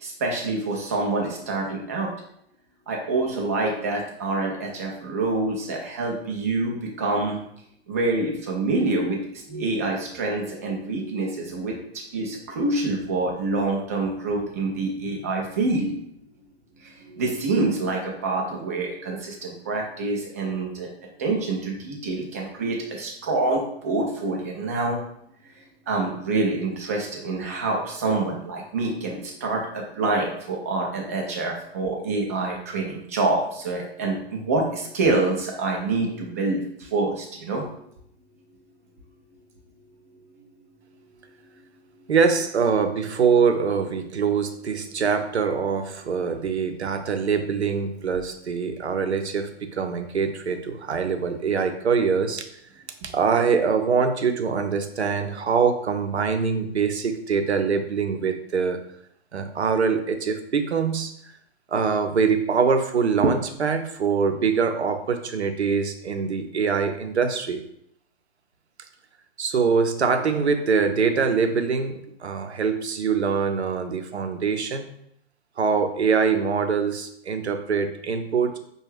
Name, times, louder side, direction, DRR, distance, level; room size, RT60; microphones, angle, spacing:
voice 1, 0.0-2.1 2.9-7.4 7.9-15.9 16.8-20.9 21.2-25.0 25.9-37.6 45.3-45.5, right 3 dB, 15° right, 0 dB, 0.3 m, -26 dB
voice 2, 42.1-52.5 53.0-58.8 59.3-61.1 61.7-67.6 69.4-74.9 75.6-78.6, right 5 dB, 75° right, 7 dB, 0.6 m, -23 dB
5.8 x 2.3 x 3.3 m, 0.73 s
figure-of-eight pair, 120°, 33 cm